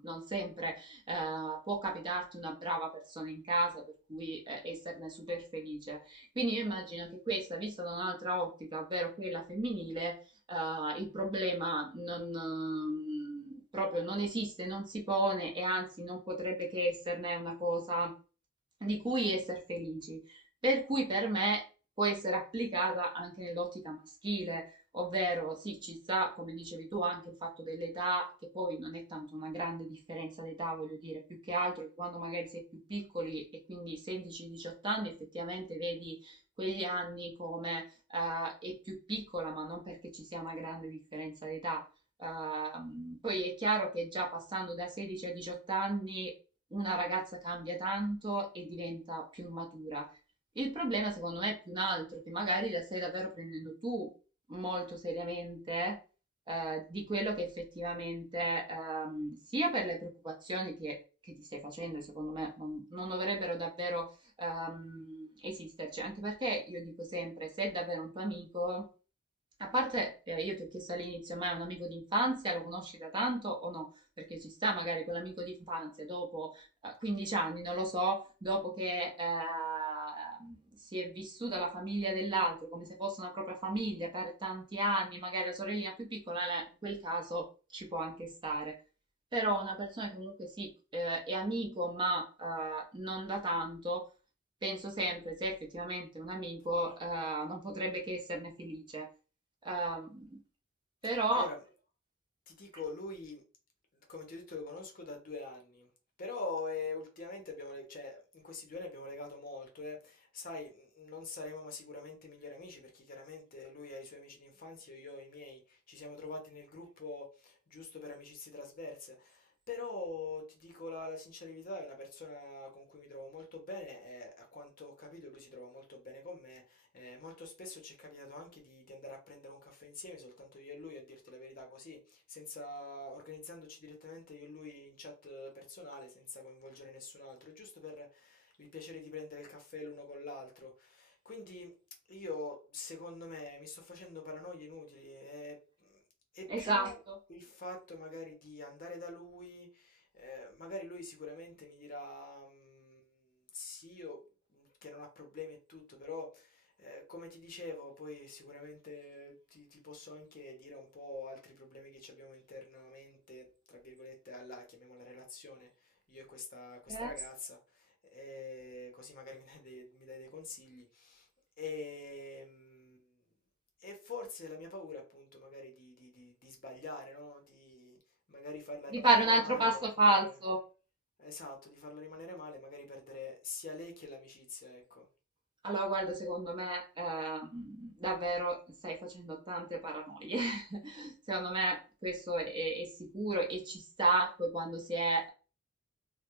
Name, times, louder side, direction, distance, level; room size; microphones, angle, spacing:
voice 1, 0.0-3.8 4.1-10.2 10.5-18.1 18.8-21.6 22.0-31.2 31.5-32.6 32.9-37.8 38.1-41.9 42.2-46.3 46.7-50.1 50.6-54.1 54.5-56.0 56.5-61.0 61.3-64.1 64.4-68.8 69.6-73.9 74.2-80.6 80.9-88.7 89.3-94.0 94.6-99.1 99.6-100.3 101.0-101.6 146.5-147.1 166.9-167.1 178.9-180.6 185.6-195.3, right 2 dB, 25° right, 0.5 m, -35 dB
voice 2, 102.5-103.4 104.1-105.9 106.2-141.7 142.1-146.0 146.3-147.0 147.3-154.2 154.5-171.3 171.6-173.2 173.8-178.0 178.3-180.3 181.2-185.1, left 3 dB, 45° left, 0.6 m, -46 dB
2.2 x 2.0 x 2.9 m
head